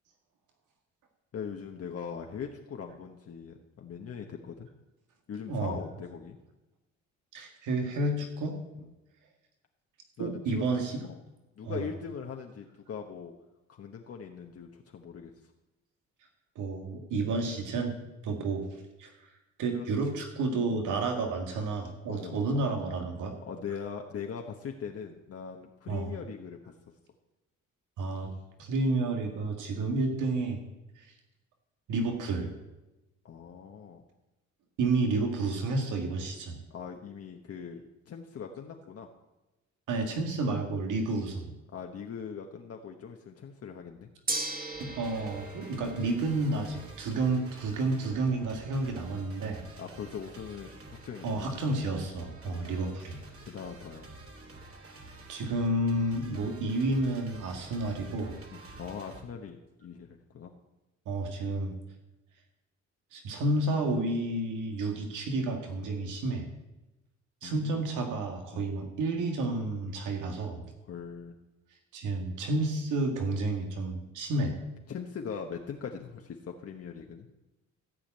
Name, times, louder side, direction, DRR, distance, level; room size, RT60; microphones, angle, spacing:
voice 1, 1.3-4.7 5.3-6.4 8.8-8.9 10.2-11.2 11.5-13.3 13.7-15.5 19.7-19.8 22.0-22.4 23.5-26.9 33.2-34.1 36.7-39.1 41.7-44.1 49.8-51.5 52.5-53.0 53.4-54.1 56.1-56.3 58.5-60.5 67.4-67.9 68.5-68.7 70.9-71.3 74.9-77.3, left 6 dB, 50° left, 3 dB, 1.1 m, -41 dB
voice 2, 7.3-8.6 10.2-11.0 11.6-11.8 16.6-17.9 18.2-18.7 19.0-19.3 19.6-23.3 25.9-26.1 28.0-28.3 28.6-30.6 31.0-31.1 31.9-32.5 34.8-36.6 39.9-41.6 44.8-49.7 51.2-53.2 55.3-58.4 61.1-61.8 63.1-66.5 67.4-70.6 71.9-74.6, right 2 dB, 85° right, 3 dB, 2.0 m, -30 dB
Gong, 44.3-54.5, right 2 dB, 30° right, 1.5 m, -43 dB
sound 1, 44.7-59.2, right 2 dB, 50° right, 2.5 m, -50 dB
15.0 x 5.0 x 8.9 m, 1.0 s
cardioid pair, 90°, 30 cm